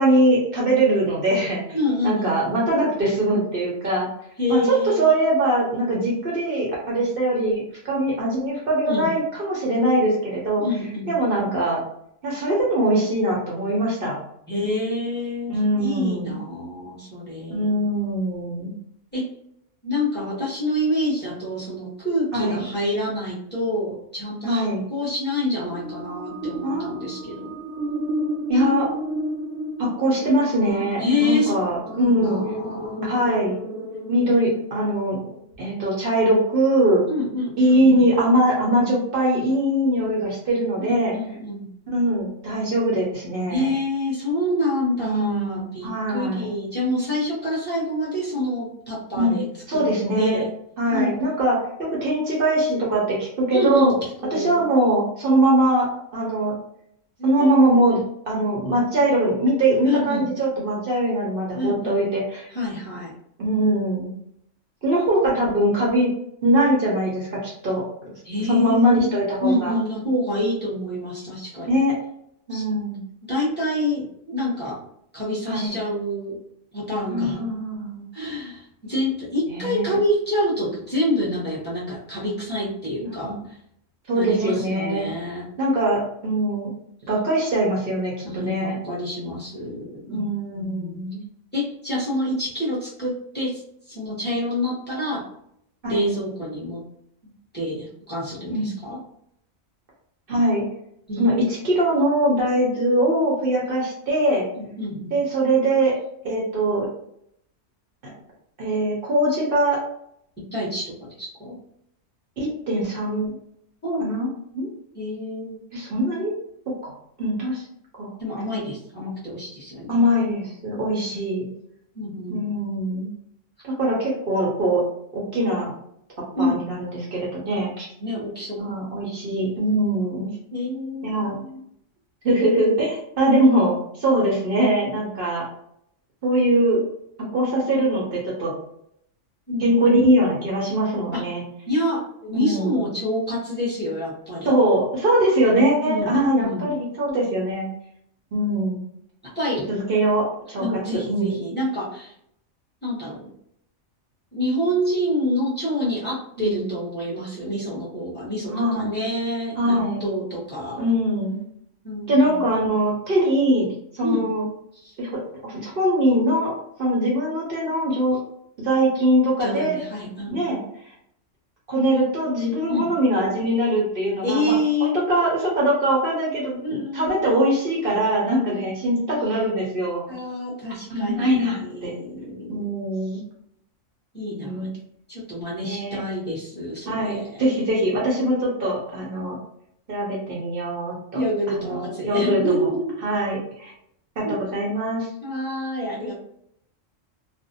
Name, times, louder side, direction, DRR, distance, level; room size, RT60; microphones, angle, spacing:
voice 1, 0.0-1.6 2.0-4.1 4.5-10.6 11.1-11.8 12.2-14.2 15.5-16.4 17.5-18.7 22.3-22.7 24.4-24.9 26.6-27.0 28.5-28.9 29.8-32.4 33.0-33.5 34.1-35.2 35.6-37.0 37.6-41.1 41.9-43.7 45.0-46.5 49.1-49.4 49.7-50.4 50.8-53.9 54.3-56.6 57.2-58.0 58.3-62.5 63.4-64.1 64.8-66.1 66.4-67.8 68.5-69.7 70.7-70.9 71.7-71.9 72.5-73.1 75.5-75.8 77.1-78.0 79.5-79.9 83.2-83.4 84.1-85.1 85.6-86.7 87.1-88.8 90.1-91.2 95.8-96.1 98.5-98.7 100.3-100.7 101.2-101.3 101.6-104.5 105.1-105.9 106.2-106.9 108.6-109.8 112.4-113.3 114.0-114.3 114.5-114.7 115.7-116.3 116.7-116.9 117.2-117.6 118.0-118.1 119.9-121.5 122.3-123.1 123.6-124.8 125.1-125.7 126.4-127.9 128.6-130.3 131.0-131.3 132.2-135.4 136.2-136.8 137.3-138.5 139.6-141.4 142.3-142.8 144.4-147.7 148.3-148.8 149.7-150.7 151.0-151.4 156.4-156.7 158.5-158.9 159.6-160.0 160.8-161.4 162.1-163.7 163.9-164.5 165.0-166.5 166.8-168.2 168.6-169.8 170.3-170.6 171.7-180.0 180.9-181.9 182.5-183.2 184.4-184.7 185.6-186.0 186.9-189.4 189.9-191.2 191.5-192.7 193.0-193.7 194.2-195.1, right 1 dB, 55° right, -4 dB, 0.8 m, -22 dB
voice 2, 1.7-2.5 4.4-5.1 8.9-9.1 10.6-11.1 14.5-17.8 19.1-19.2 19.8-27.5 31.0-31.6 31.9-33.1 37.1-38.0 39.3-39.5 40.9-41.7 43.5-49.4 49.7-49.8 50.2-50.5 50.9-51.2 53.5-54.6 57.2-57.8 59.8-60.2 61.5-62.1 62.5-63.1 68.2-69.1 69.4-71.8 72.5-72.8 73.2-74.8 75.1-76.4 76.7-77.4 78.1-83.3 84.1-85.4 88.2-91.0 91.5-93.6 93.9-95.2 95.8-96.8 97.2-99.0 101.1-101.5 104.5-105.2 110.4-111.5 113.8-114.1 114.9-115.6 118.2-120.0 120.4-120.5 121.0-121.1 121.9-122.5 126.3-126.6 128.0-129.3 130.5-131.6 139.5-139.9 141.1-141.2 141.7-144.5 145.8-146.7 149.3-149.7 150.6-152.1 152.8-153.2 154.3-160.8 161.8-162.4 164.0-164.2 164.7-165.0 169.4-170.5 172.7-172.9 174.2-175.0 176.6-177.2 178.5-178.7 180.1-182.6 184.1-184.7 185.1-187.4 191.1-193.0 194.2-194.4 195.2-196.2, left 1 dB, 10° left, -8 dB, 0.8 m, -27 dB
sound 1, 25.7-35.1, right 1 dB, 85° right, 1.0 m, -32 dB
2.5 x 2.0 x 2.6 m, 0.72 s
omnidirectional pair, 1.3 m